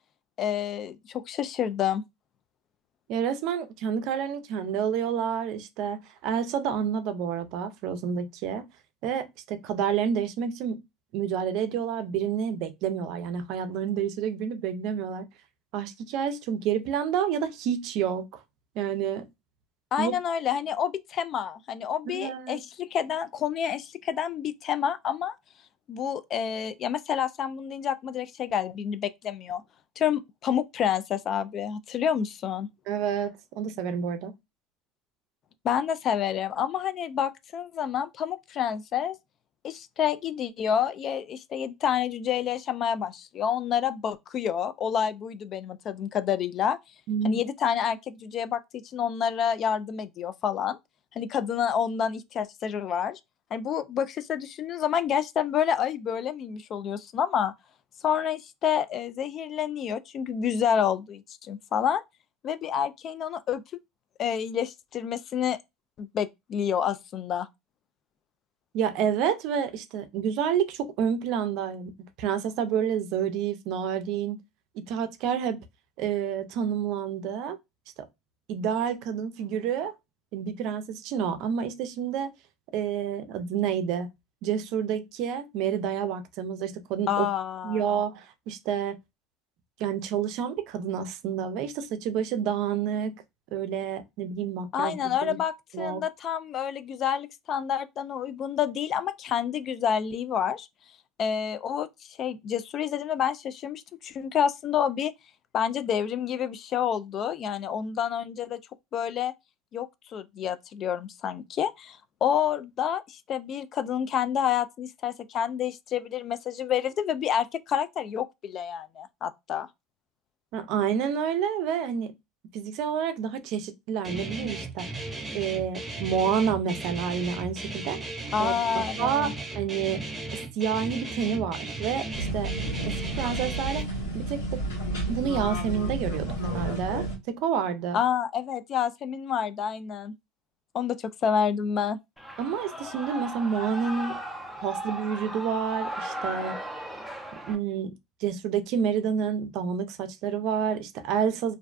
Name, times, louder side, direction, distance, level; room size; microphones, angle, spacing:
voice 1, 0.4-2.0 19.9-25.3 25.9-29.6 30.0-32.7 35.6-39.2 39.6-46.8 47.2-50.8 51.2-53.2 53.5-57.5 58.0-62.0 62.4-63.6 64.2-65.6 66.0-67.5 87.1-87.8 94.7-100.7 101.2-105.1 105.5-108.6 108.9-109.3 109.7-119.7 128.3-129.3 137.9-140.1 140.7-142.0, left 8 dB, 50° left, 0.3 m, -28 dB
voice 2, 3.1-8.6 9.0-10.8 11.1-15.3 15.7-18.4 18.8-19.3 20.0-20.1 22.1-22.6 32.9-34.3 47.1-47.4 68.7-71.9 72.2-74.4 74.7-75.6 76.0-77.6 78.0-78.1 78.5-79.9 80.3-82.3 82.7-84.1 84.4-87.3 87.6-89.0 89.8-93.2 93.5-95.4 95.7-96.0 120.5-122.1 122.5-124.9 125.3-128.1 128.4-130.0 130.3-132.5 132.8-133.8 134.1-134.6 135.1-138.0 142.4-144.2 144.6-146.6 147.5-147.9 148.2-151.5, right 8 dB, 65° right, 0.4 m, -29 dB
Guitar, 124.0-133.8, right 2 dB, 20° right, 0.9 m, -36 dB
sound 1, 132.1-137.2, right 2 dB, 90° left, 1.2 m, -31 dB
Shout / Cheering, 142.2-147.6, right 1 dB, ahead, 0.6 m, -36 dB
2.5 x 2.1 x 2.3 m
hypercardioid pair, 85°, 0 cm